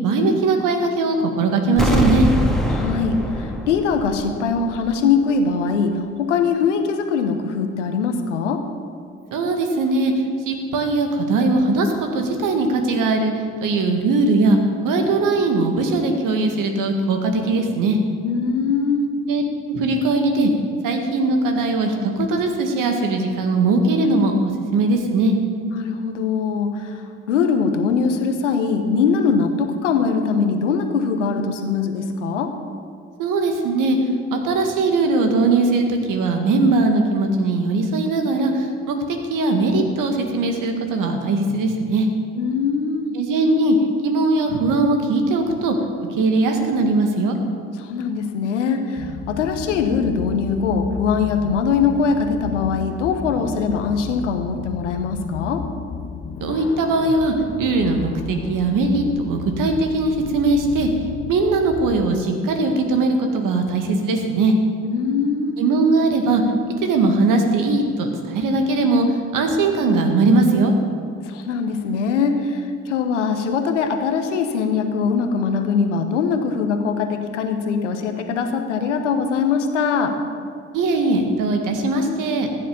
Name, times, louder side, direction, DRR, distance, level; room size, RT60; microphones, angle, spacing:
voice 1, 0.0-2.3 9.3-13.3 13.6-14.6 14.8-18.0 19.3-20.5 20.8-25.3 33.2-34.0 34.3-42.1 43.1-43.8 44.0-45.8 46.1-47.4 56.4-60.9 61.3-64.5 65.6-66.4 66.8-70.7 80.7-82.5, right 3 dB, 65° right, 4 dB, 1.9 m, -20 dB
sound 1, 1.8-4.7 4.9-5.0, equal, ahead, 2.2 m, -22 dB
voice 2, 2.7-8.6 18.2-19.0 25.7-32.5 42.4-43.1 47.8-55.6 64.8-65.6 71.2-80.1, left 5 dB, 85° left, 6 dB, 1.1 m, -22 dB
sound 2, 49.0-62.1, left 6 dB, 40° left, 1.0 m, -33 dB
14.5 x 9.8 x 7.0 m, 2.1 s
hypercardioid pair, 45°, 35 cm